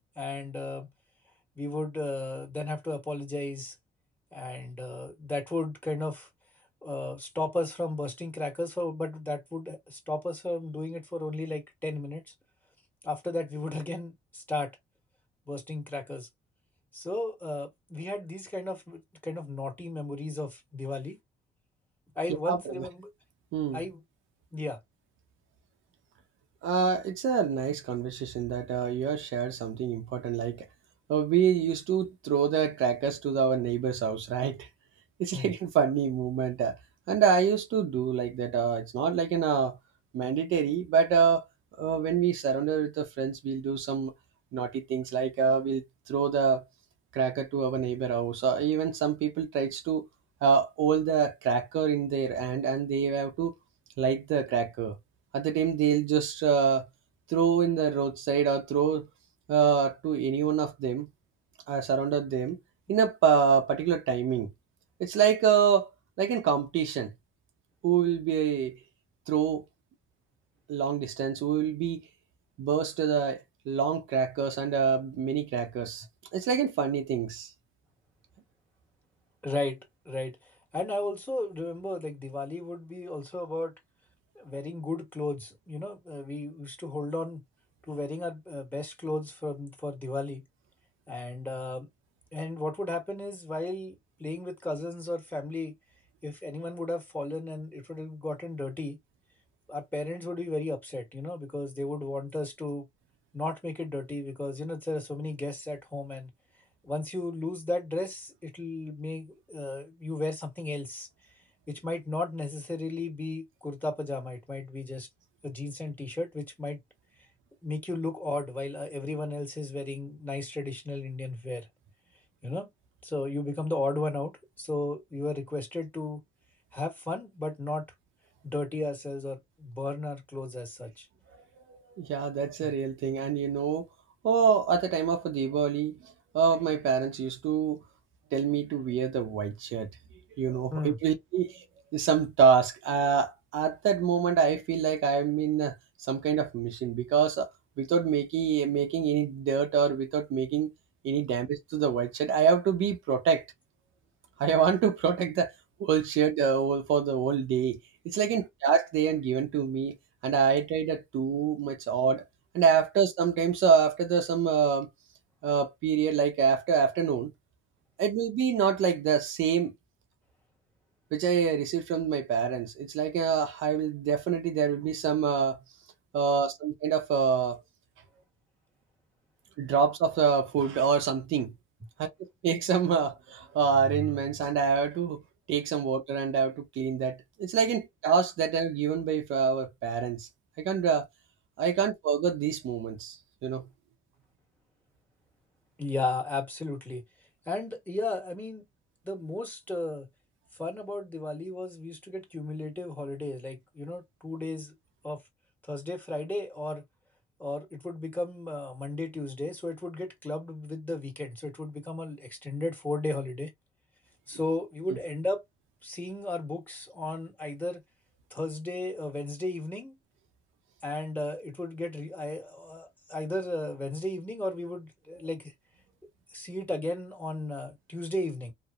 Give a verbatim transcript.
and uh, we would uh, then have to apologize, and uh, that would kind of uh, stop us from bursting crackers for, but that would stop us from doing it for only like ten minutes. After that we would again start bursting crackers. So uh, we had these kind of kind of naughty memories of Diwali. I Yeah. once remember, Hmm. I yeah. Uh, it's a nice conversation that uh, you have shared something important. Like uh, we used to throw the crackers to our neighbor's house, right? It's Hmm. like a funny moment, uh, and I used to do like that. Uh, it's not like an uh, mandatory, but uh, uh, when we surrounded with the friends, we'll do some naughty things like uh, we'll throw the cracker to our neighbor house. Or even some people tries to uh, hold the cracker in their hand and they have to light the cracker at the time they'll just uh, throw in the roadside or throw uh, to any one of them uh, surrounded them in a pa- particular timing. It's like a like in competition who will be throw long distance, who will be burst the long crackers and uh, mini crackers. It's like in funny things. Right, right. And I also remember like Diwali would be also about wearing good clothes. You know, uh, we used to hold on to wearing our uh, best clothes from for Diwali, and uh, and what would happen is while playing with cousins or family, if anyone would have fallen and it would have gotten dirty, our parents would be very upset. You know, because they would want us to not make it dirty because you know there are so many guests at home, and once you lose that dress, it'll make uh, you wear something else, which might not necessarily be kurta pajama. It might be just a jeans and t-shirt, which might make you look odd while uh, everyone else is wearing nice traditional Indian wear. You know, so you become the odd one out. So you are requested to have fun, but not dirty ourselves or burn our clothes as such. Yeah, that's a real thing. And you know, oh, at the time of Diwali, uh, my parents used to tell me to wear the white shirt. You know, it Hmm. will be some task. Uh, at that moment, I feel like I'm in uh, some kind of mission because uh, without making making any dirt or without making any damage to the white shirt, I have to be protect. I want to protect the whole shirt uh, whole- for the whole day. It's like a task they are given to me, and I tried it too much odd. And after sometimes uh, after the some uh, uh, period like after afternoon, it will be not like the same which I uh, received from my parents. It's like uh, I will definitely there will be some uh, uh, some kind of uh, drops of uh, food or something. I have to take some uh, uh, arrangements and I have to take some water and I have to clean that. It's like a task that are given by uh, our parents. I can't uh, I can't forget these moments. You know. Yeah, absolutely. And yeah, I mean, the most uh, fun about Diwali was we used to get cumulative holidays, like, you know, two days of Thursday, Friday, or or it would become uh, Monday, Tuesday. So it would get clubbed with the weekend. So it would become an extended four day holiday. So we would end up seeing our books on either Thursday, uh, Wednesday evening, and uh, it would get re- I, uh, either uh, Wednesday evening, or we would uh, like see it again on uh, Tuesday evening.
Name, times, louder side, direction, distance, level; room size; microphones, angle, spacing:
voice 1, 0.1-0.9 1.5-3.7 4.3-6.3 6.8-12.3 13.0-14.7 15.5-16.3 16.9-21.2 22.1-23.1 23.7-24.0 24.5-24.8 35.3-35.5 79.4-80.4 80.7-83.7 84.3-87.4 87.9-90.4 91.1-91.9 92.3-95.7 96.2-99.0 99.7-102.9 103.3-106.3 106.8-111.1 111.7-115.1 115.4-116.8 117.6-121.7 122.4-122.7 123.0-126.2 126.7-127.9 128.4-131.1 132.6-132.7 140.7-141.0 195.8-197.0 197.5-198.6 199.0-200.1 200.6-204.7 205.0-205.2 205.7-206.8 207.4-213.5 214.3-215.4 215.8-217.8 218.3-219.9 220.8-225.5 226.3-228.5, left 2 dB, 10° left, 1.4 m, -34 dB
voice 2, 22.5-22.9 23.5-23.8 26.6-30.6 31.1-34.7 35.2-36.8 37.1-39.8 40.1-41.4 41.8-44.1 44.5-46.6 47.1-50.1 50.4-53.5 54.0-55.0 55.3-56.8 57.3-59.1 59.5-61.1 61.7-62.6 62.9-64.5 65.0-65.9 66.2-67.1 67.8-68.7 69.3-69.6 70.7-72.0 72.6-76.0 76.3-77.5 131.7-133.9 134.2-136.0 136.3-137.8 138.3-139.9 140.4-141.6 141.9-145.7 146.0-147.5 147.8-150.7 151.0-153.4 154.4-155.5 155.8-157.8 158.0-160.0 160.2-162.2 162.5-164.9 165.4-167.3 168.0-169.7 171.1-175.6 176.1-177.6 179.6-181.5 182.0-182.1 182.4-185.2 185.5-190.3 190.6-191.0 191.6-193.2 193.4-193.6, right 7 dB, 85° right, 0.8 m, -26 dB
3.0 x 2.1 x 2.4 m
cardioid pair, 90°, 20 cm